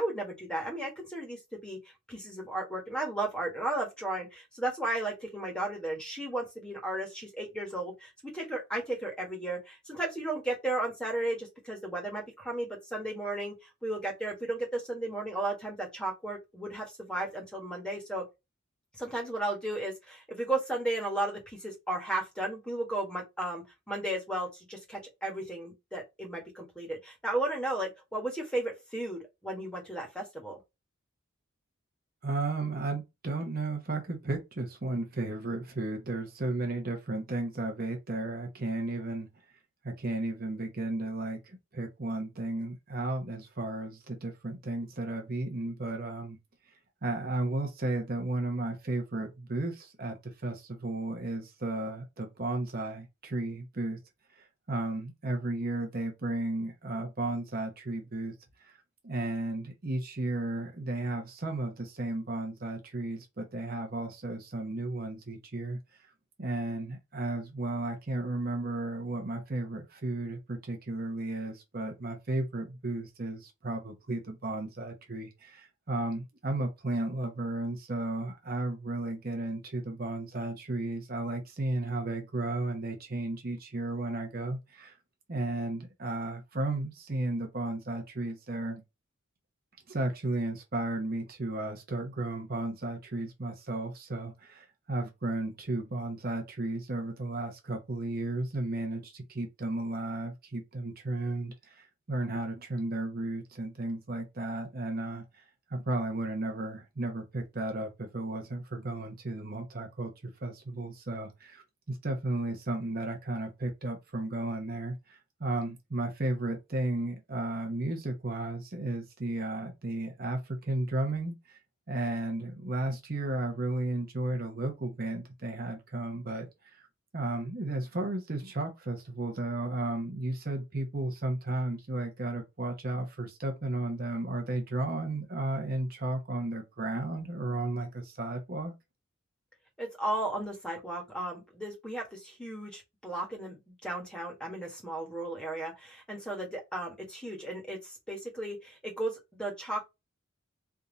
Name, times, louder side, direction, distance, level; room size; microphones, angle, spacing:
voice 1, 0.0-1.8 2.1-18.2 19.0-30.6 139.8-149.8, right 1 dB, 5° left, 1.2 m, -34 dB
voice 2, 32.2-39.3 39.8-46.4 47.0-54.0 54.3-58.3 58.6-58.8 59.0-65.8 66.4-85.0 85.3-88.8 89.9-105.4 105.7-121.6 121.9-126.9 127.1-138.7, right 2 dB, 45° right, 0.9 m, -34 dB
3.5 x 2.7 x 3.8 m
head